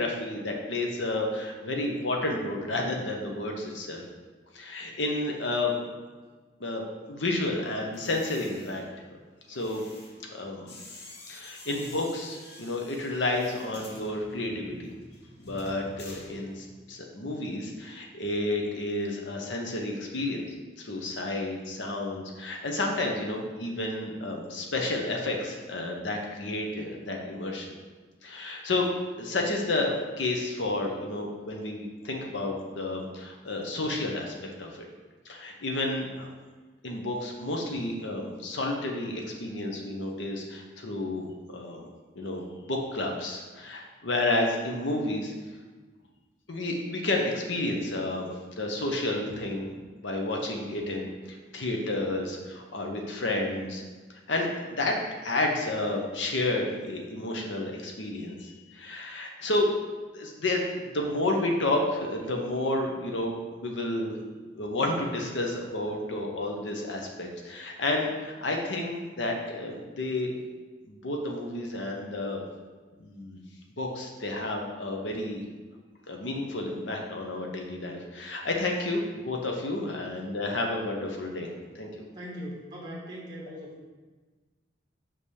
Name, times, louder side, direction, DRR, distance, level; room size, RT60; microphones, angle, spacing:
voice 1, 0.0-4.0 4.5-5.8 6.6-8.8 9.5-9.9 10.3-10.7 11.3-14.9 15.4-20.4 20.8-27.7 28.2-28.9 29.2-34.9 35.2-36.3 36.8-41.9 42.1-45.3 46.5-48.3 48.6-49.7 50.0-53.8 54.3-59.7 60.1-64.2 64.5-70.3 70.9-72.4 73.0-73.4 73.8-75.4 76.1-81.5 81.7-81.9, left 2 dB, 80° left, 1 dB, 0.8 m, -31 dB
sound 1, 7.8-16.9 17.2-17.5, left 2 dB, 60° left, 1.0 m, -48 dB
voice 2, 82.1-83.9, equal, 20° right, -4 dB, 1.3 m, -40 dB
5.6 x 5.5 x 3.3 m, 1.3 s
head